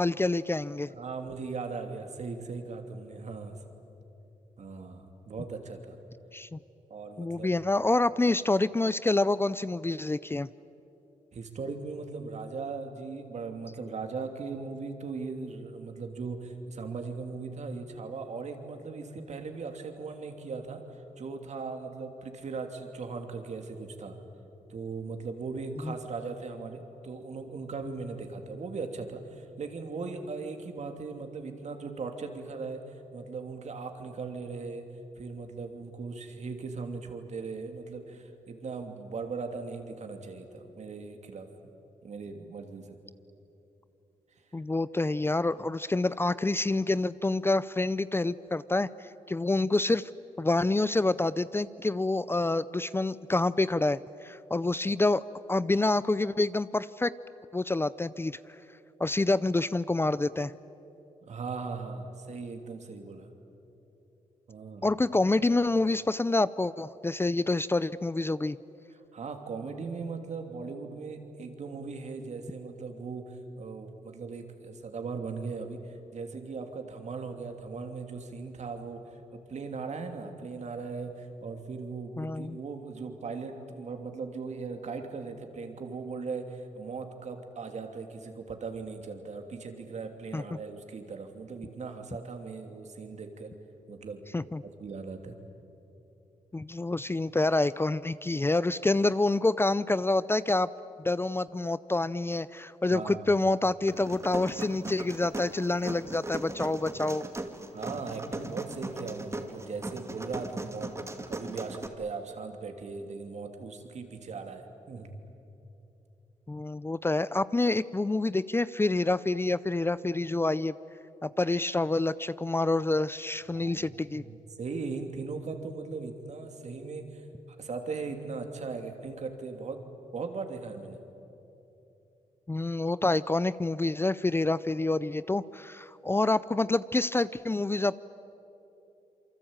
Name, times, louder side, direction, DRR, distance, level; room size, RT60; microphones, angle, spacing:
voice 1, 0.0-0.9 6.3-6.6 7.2-10.5 25.8-25.9 44.5-50.1 50.4-55.2 55.5-57.1 57.5-58.4 59.0-60.5 64.8-68.6 82.2-82.6 90.3-90.4 94.3-94.6 96.5-100.7 101.0-107.2 116.5-120.7 121.2-124.2 132.5-138.0, left 2 dB, 20° left, 17 dB, 0.5 m, -27 dB
voice 2, 0.9-3.8 4.6-6.0 6.9-7.5 11.3-20.8 21.2-24.2 24.7-32.8 33.1-34.9 35.2-41.5 42.0-43.0 61.2-63.3 64.5-64.9 69.1-79.0 79.3-93.5 93.9-94.2 94.6-95.3 102.9-103.4 107.7-110.9 111.3-115.1 123.5-127.2 127.6-129.8 130.1-131.0, right 4 dB, 60° right, 5 dB, 3.0 m, -38 dB
sound 1, 103.9-111.9, right 2 dB, 20° right, 2.5 m, -38 dB
27.5 x 24.5 x 8.9 m, 3.0 s
cardioid pair, 85°, 13 cm